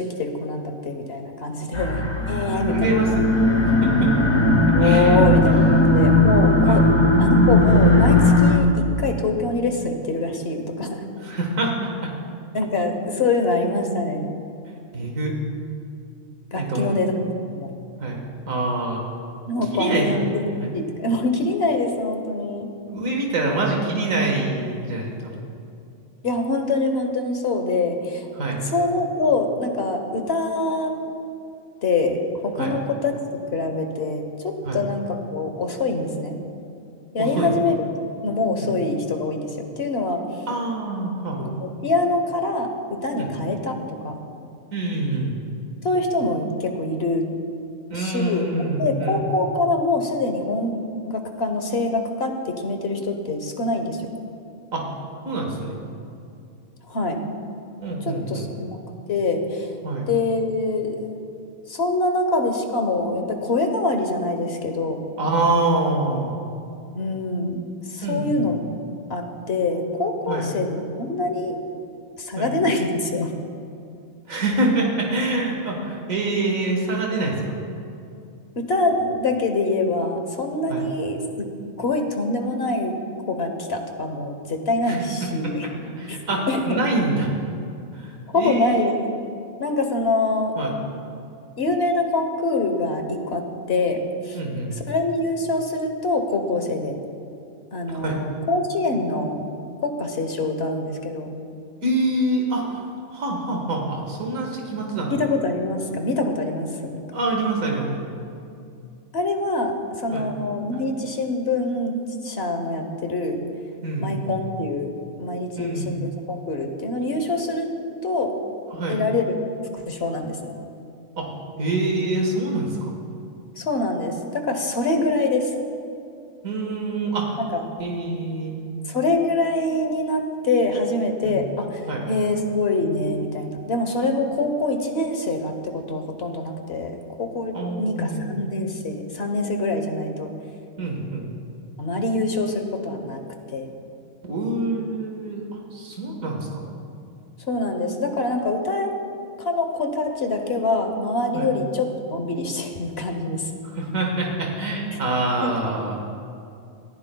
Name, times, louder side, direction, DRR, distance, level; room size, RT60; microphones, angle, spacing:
voice 1, 0.0-3.1 4.7-6.9 7.2-11.0 12.5-14.3 16.5-17.7 19.5-22.7 26.2-28.3 28.6-31.0 31.8-33.2 33.5-36.4 37.1-37.9 38.2-40.2 41.4-43.8 44.0-44.2 45.8-47.3 47.9-48.5 48.8-54.1 56.9-57.2 58.0-58.8 59.1-59.7 60.1-61.1 61.7-65.0 66.9-67.6 67.9-68.6 69.1-71.6 72.2-73.3 78.6-81.5 81.8-83.0 83.3-85.7 86.1-86.2 86.5-87.0 88.3-89.0 89.6-90.6 91.6-94.4 94.7-96.9 97.7-99.4 99.8-101.3 105.1-107.1 109.1-109.8 110.0-113.4 114.0-114.9 115.2-117.7 118.0-118.3 118.9-119.3 119.9-120.5 123.6-125.5 127.4-127.6 128.9-131.8 132.1-140.3 141.8-143.2 143.5-143.7 147.5-149.0 149.4-153.5 154.9-155.0 155.4-155.7, left 2 dB, 50° left, 5 dB, 1.3 m, -24 dB
Monk Chant Temple, 1.7-8.6, left 2 dB, 25° left, 0.9 m, -17 dB
voice 2, 2.7-3.3 3.6-4.1 4.8-5.9 6.7-6.8 11.2-12.1 14.9-15.4 16.5-16.9 18.0-19.0 19.7-20.3 20.6-20.7 22.9-25.4 28.4-28.6 32.6-32.7 34.6-34.8 37.2-37.5 38.6-38.7 40.5-41.6 43.2-43.3 44.7-45.3 47.9-49.2 54.7-54.9 55.2-55.8 57.8-58.5 59.8-60.1 65.2-66.3 68.0-68.4 70.3-70.5 72.4-72.5 74.3-77.4 80.7-80.9 84.9-85.0 85.4-87.3 88.0-88.8 90.6-90.7 94.3-94.7 97.9-98.2 101.8-102.8 103.1-105.1 107.1-108.0 110.1-110.2 113.8-114.2 115.6-115.9 118.7-119.0 121.2-121.3 121.6-122.9 126.4-127.3 127.8-128.5 131.2-131.4 131.9-132.0 137.5-138.3 140.8-141.2 144.3-145.5 145.7-146.6 151.3-151.5 153.7-156.0, right 2 dB, 80° right, 0 dB, 1.9 m, -25 dB
23.0 x 14.5 x 2.3 m, 2.5 s
omnidirectional pair, 1.4 m